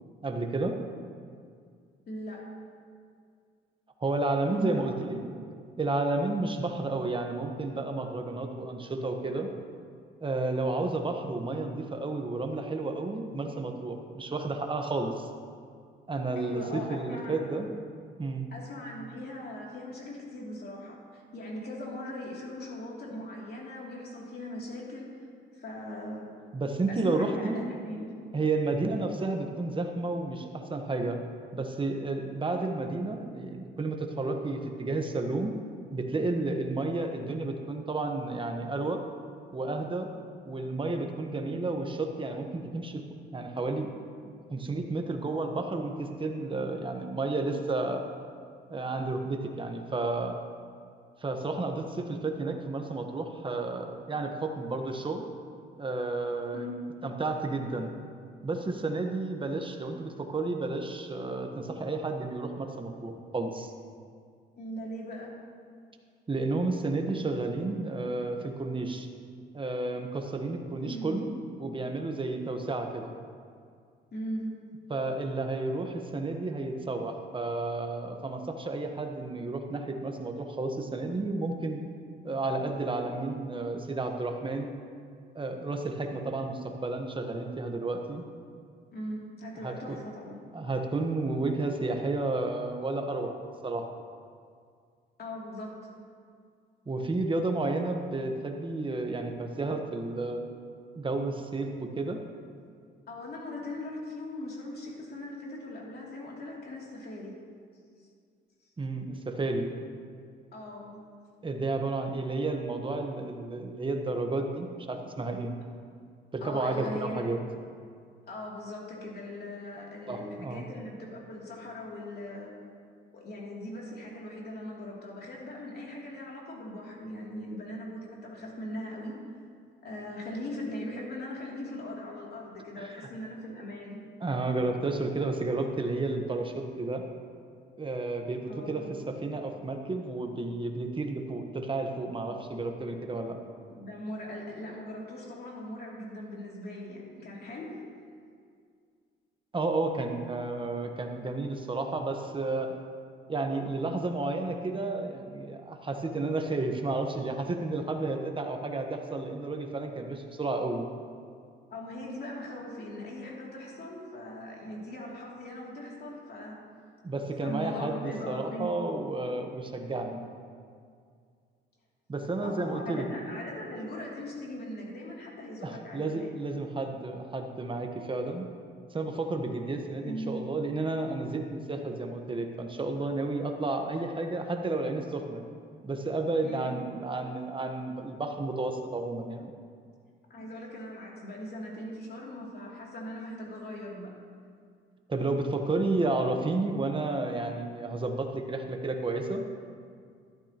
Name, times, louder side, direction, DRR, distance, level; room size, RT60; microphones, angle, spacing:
voice 1, 0.2-0.8 4.0-5.2 5.8-9.5 10.2-15.3 16.1-17.7 18.2-18.5 26.5-27.6 28.3-31.2 31.5-35.5 35.9-39.0 39.5-40.1 40.4-43.0 43.3-43.9 44.5-48.0 48.7-50.4 51.2-55.2 55.8-56.7 57.0-57.9 58.4-63.7 66.3-69.1 69.5-71.3 71.6-73.1 74.9-81.8 82.2-84.7 85.3-88.2 89.6-90.0 90.5-93.4 93.6-93.8 96.9-100.4 100.9-102.2 108.8-109.7 111.4-115.6 116.3-117.4 120.1-120.7 132.8-133.1 134.2-137.0 137.8-143.4 149.5-152.7 153.3-160.9 167.0-170.2 172.1-173.1 175.6-178.5 178.9-185.4 185.8-189.5 195.1-199.4, right 2 dB, 25° right, 4 dB, 1.1 m, -31 dB
voice 2, 2.1-2.6 4.5-5.3 16.3-17.4 18.5-25.1 25.5-26.2 26.9-28.3 56.5-56.8 64.6-65.4 70.8-71.2 74.1-74.5 88.9-90.4 95.2-95.7 103.1-107.3 110.5-111.0 116.4-117.3 118.3-122.5 123.1-129.2 129.8-134.0 138.5-138.9 143.3-147.8 161.7-166.6 167.4-168.7 172.4-176.3 180.0-180.4 186.4-186.9 190.3-194.1, left 1 dB, 55° left, -3 dB, 2.9 m, -40 dB
13.0 x 11.0 x 3.0 m, 2.2 s
cardioid pair, 90°, 20 cm